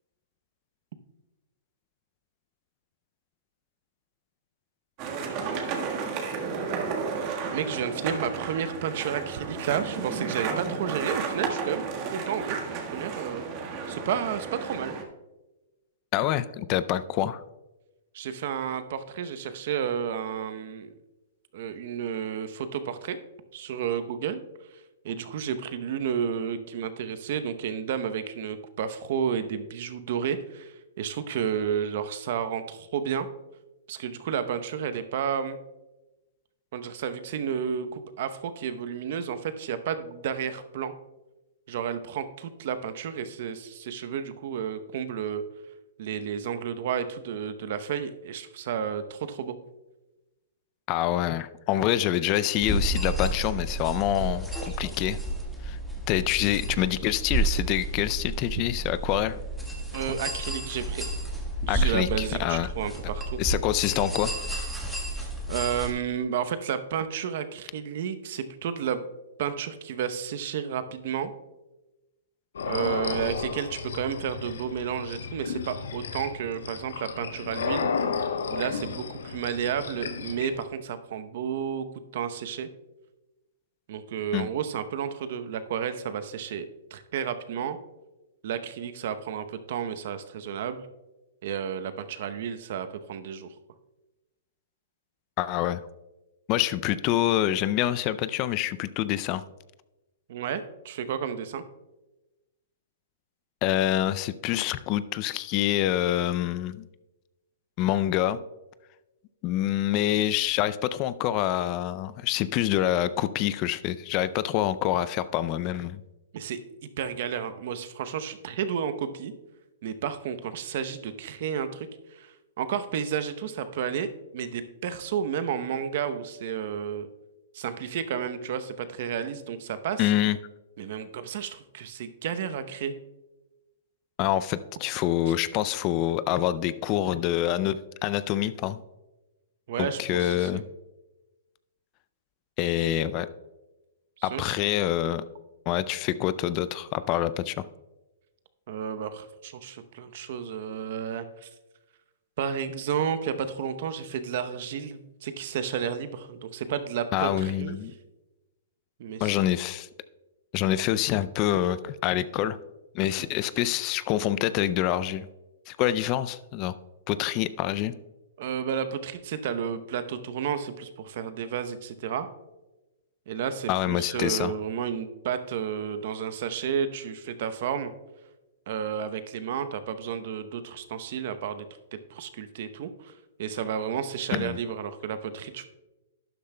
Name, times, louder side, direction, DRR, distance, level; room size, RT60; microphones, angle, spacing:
sound 1, 5.0-15.0, right 5 dB, 35° right, 1.4 m, -33 dB
voice 1, 7.5-11.8 12.1-13.4 13.9-15.0 18.1-20.9 21.5-23.2 23.5-24.4 24.7-33.3 33.9-35.6 36.7-40.9 41.7-45.4 46.0-49.5 59.9-61.1 61.7-63.4 65.2-69.0 69.4-71.3 72.6-77.9 78.5-81.9 82.1-82.7 83.9-87.8 88.4-90.9 91.4-93.5 100.3-101.6 116.3-119.3 119.8-127.1 127.5-130.1 130.8-132.9 139.7-140.6 144.2-144.6 148.7-151.5 152.4-157.8 159.0-159.4 163.2-163.3 168.4-172.3 173.3-177.9 178.7-181.7 181.9-185.6, right 8 dB, 60° right, 10 dB, 0.8 m, -31 dB
voice 2, 16.1-17.4 50.9-55.2 55.6-55.8 56.1-59.4 61.7-62.7 63.4-64.3 84.3-84.5 95.4-95.8 96.5-99.4 103.6-106.9 107.8-108.4 109.4-116.0 130.0-130.4 134.2-138.8 139.8-140.6 142.6-143.3 144.2-145.2 145.7-147.6 157.1-157.9 159.2-159.9 160.5-162.6 162.9-165.3 165.7-166.8 167.1-168.0 173.7-174.5 184.3-184.6, left 13 dB, 35° left, 15 dB, 0.4 m, -26 dB
sound 2, 52.6-65.9, right 1 dB, 5° left, 1.5 m, -31 dB
sound 3, 72.5-80.6, left 5 dB, 80° left, 0.9 m, -33 dB
12.0 x 10.0 x 2.2 m, 1.0 s
hypercardioid pair, 140°, 0 cm